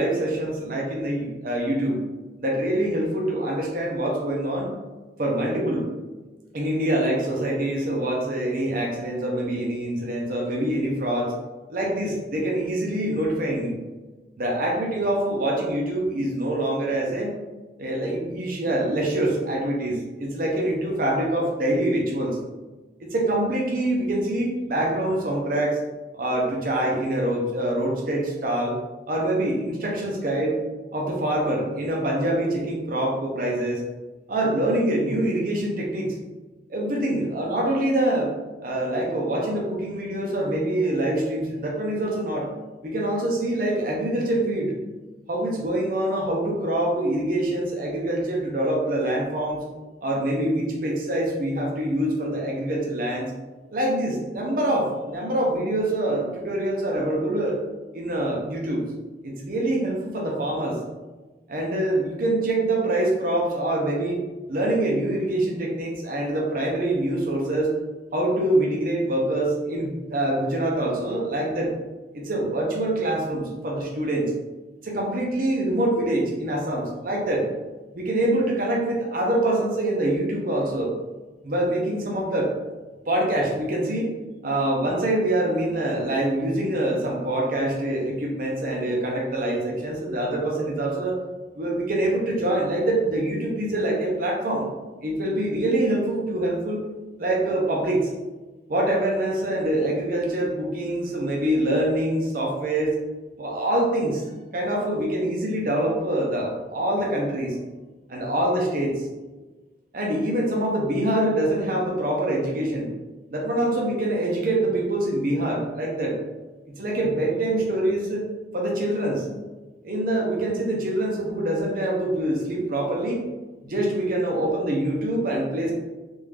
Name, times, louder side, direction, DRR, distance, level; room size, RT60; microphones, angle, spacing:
voice 1, 0.0-2.1 2.4-4.7 5.2-5.9 6.5-11.3 11.7-13.8 14.4-17.3 17.8-22.4 23.0-25.8 26.1-28.8 29.1-30.6 30.9-33.8 34.3-36.2 36.7-38.3 38.6-42.5 42.8-44.8 45.3-49.6 50.0-53.3 53.7-57.6 57.9-58.8 59.2-60.8 61.5-64.2 64.5-67.7 68.1-71.7 72.1-74.3 74.8-77.5 77.9-80.9 81.4-82.5 83.1-84.1 84.4-91.2 91.6-94.7 95.0-96.9 97.2-98.1 98.7-102.9 103.4-104.2 104.5-107.6 108.1-109.1 109.9-112.9 113.3-116.2 116.8-118.3 118.5-119.3 119.8-123.2 123.6-125.7, right 1 dB, 50° right, -1 dB, 0.7 m, -25 dB
3.5 x 2.6 x 3.3 m, 1.2 s
head